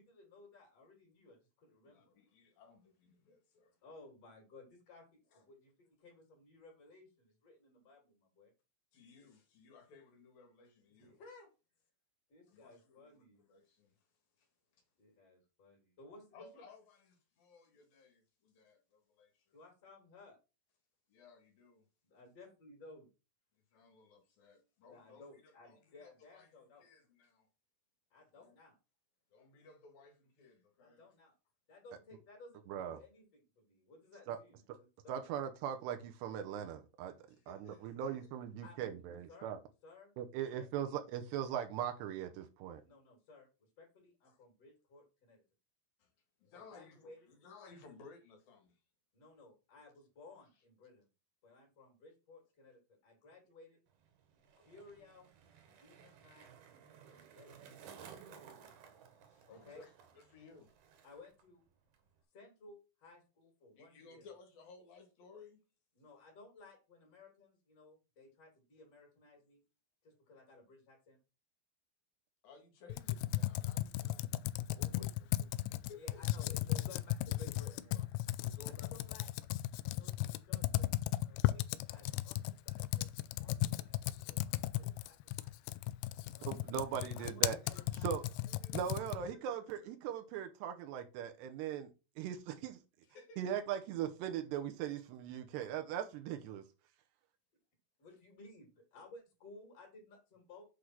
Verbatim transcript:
You didn't know that. I already knew. I just couldn't remember. I, think you, I don't think you knew that, sir. Oh my God, this guy. What do you think? He came with some new revelation? It's written in the Bible, my boy. To you, to you, I came with a new revelation to you. This guy's funny. This guy's funny. So what's the? I hope I didn't spoil your day with that revelation. Do I sound hurt? Yeah, you do. I definitely don't. You sound a little upset. Don't, nah, don't, don't beat up, I, don't beat yeah, up the wife and don't. kids now. I don't now. Don't beat up the wife and kids, okay? I don't now. That don't take. That doesn't do anything for me. What does that stop, do? Stop, stop trying to talk like you from Atlanta. I, I know, we know you from the U K, I, man. Sir, stop. Sir, it, it feels like it feels like mockery at this point. No, no, sir. Respectfully, I'm from Bridgeport, Connecticut. You sound like you from, you sound like you from Britain or something. No, no. I was born in Britain, but I'm from Bridgeport, Connecticut. I graduated Curiel. Okay. Good for you. I went to Central High School for one year. You gonna tell us your whole life story? No, I don't like when Americans, you know, they try to de-Americanize me just because I got a British accent. Are you changing now? Yeah, I know. It's going back to British. It's going back to back. Nobody did that. So no, no, no. He come up here. He come up here talking like that, and then he's, he's he act like he's offended that we said he's from the U K. That, that's ridiculous. What do you mean? I went to school. I did nuts and bolts.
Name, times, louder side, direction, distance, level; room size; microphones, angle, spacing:
voice 1, 0.0-2.2 3.8-8.5 10.9-11.5 12.3-13.4 15.0-16.7 19.5-20.4 22.0-23.1 24.8-26.8 28.1-28.8 30.8-31.3 31.7-35.1 38.6-38.9 39.3-40.1 40.6-41.0 42.8-43.5 43.8-45.4 46.5-47.3 49.1-51.1 51.4-53.8 54.5-55.3 55.7-56.5 57.1-57.7 58.1-58.4 59.4-59.9 61.0-61.6 62.3-64.3 65.9-69.6 70.0-71.2 75.9-78.1 78.6-79.3 79.9-82.4 82.6-85.2 86.2-86.5 87.1-88.2 98.0-100.7, left 2 dB, 40° left, 3.7 m, -58 dB
voice 2, 1.8-3.7 5.3-5.4 8.9-11.2 12.5-14.0 14.4-14.5 14.7-14.8 16.3-19.5 21.1-21.9 23.7-26.5 26.8-27.5 28.4-28.6 29.3-31.1 37.2-38.2 44.2-44.4 46.0-46.1 46.4-48.8 58.1-58.5 59.3-60.7 63.7-65.6 72.4-74.3 74.6-76.6 78.4-78.9 87.7-89.9 93.0-93.4, left 4 dB, 60° left, 3.5 m, -60 dB
voice 3, 32.7-33.0 34.3-34.4 35.1-37.1 37.5-39.6 40.2-42.8 86.4-87.6 88.0-88.2 88.7-91.9 92.2-92.8 93.4-96.6, right 9 dB, 85° right, 3.0 m, -39 dB
Skateboard, 53.9-61.4 61.7-62.2, right 7 dB, 70° right, 3.2 m, -58 dB
Computer keyboard, 72.9-89.3, left 16 dB, 90° left, 2.7 m, -36 dB
8.4 x 4.9 x 6.1 m
omnidirectional pair, 4.7 m